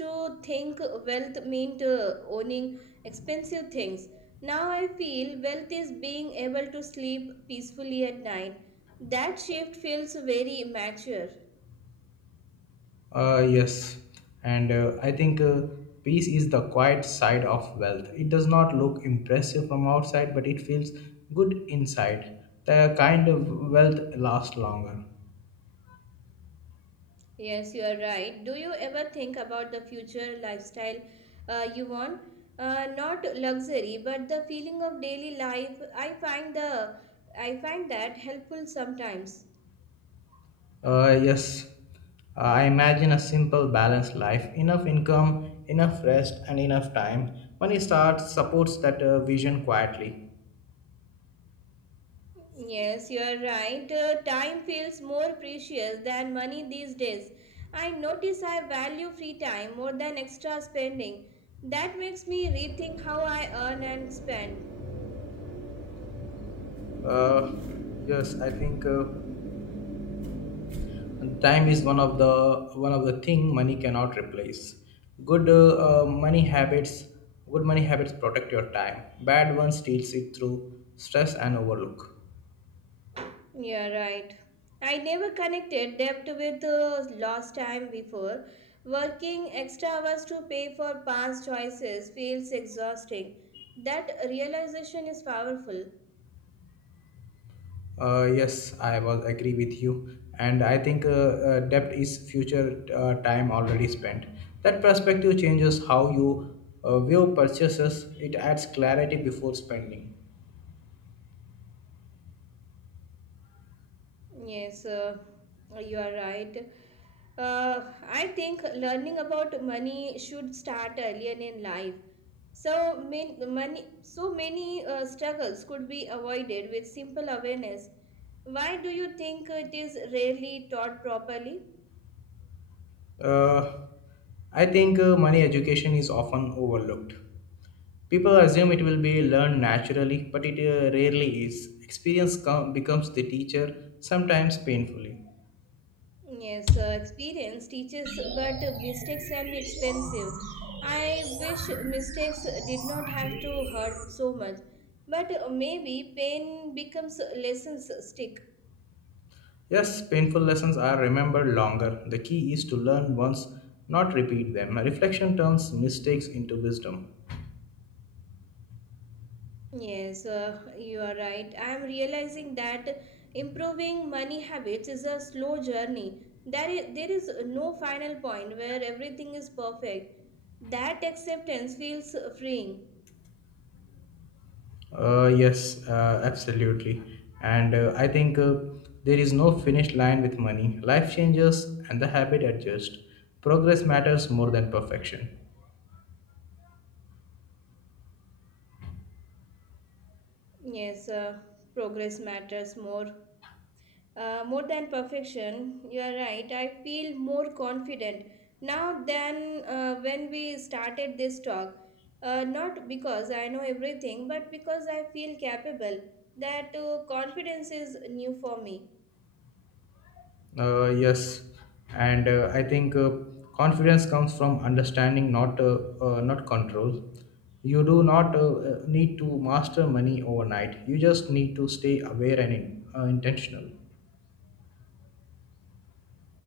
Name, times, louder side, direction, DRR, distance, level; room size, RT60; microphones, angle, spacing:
voice 1, 0.0-8.6 9.0-11.3 27.4-32.2 32.6-37.0 37.3-39.4 52.4-61.2 61.6-64.6 83.1-84.4 84.8-93.4 93.8-95.9 114.3-115.3 115.7-117.0 117.4-122.0 122.6-127.8 128.5-131.6 146.2-154.6 155.1-158.3 169.7-176.2 176.5-180.0 180.6-182.8 200.6-201.4 201.8-203.2 204.2-208.3 208.6-211.8 212.2-216.1 216.4-218.8, right 3 dB, 20° right, 11 dB, 0.4 m, -33 dB
voice 2, 13.1-14.0 14.4-15.6 16.1-20.9 21.3-22.2 22.7-25.0 40.8-41.6 42.4-45.4 45.7-47.3 47.6-50.1 67.0-67.5 68.0-69.1 71.2-74.7 75.2-77.0 77.5-80.6 81.0-81.9 98.0-100.0 100.3-104.2 104.6-106.4 106.8-110.1 133.2-133.7 134.5-137.2 138.1-143.7 144.0-145.1 159.7-163.4 163.9-167.0 167.3-167.4 184.9-187.0 187.4-188.6 189.0-192.9 193.4-195.3 198.8-198.9 220.5-221.4 221.9-223.1 223.5-227.0 227.6-232.7 232.9-233.7, left 7 dB, 70° left, 11 dB, 0.7 m, -23 dB
sound 1, 62.6-72.3, right 2 dB, 90° right, 2.9 m, -38 dB
sound 2, 66.7-66.8 67.1-67.9 68.2-69.0 69.5-70.4 70.7-70.9 71.3-71.4 71.9-72.0, right 1 dB, 70° right, 2.6 m, -39 dB
sound 3, 148.0-154.0, right 5 dB, 45° right, 0.8 m, -37 dB
7.6 x 6.1 x 2.9 m, 0.79 s
cardioid pair, 70°, 35 cm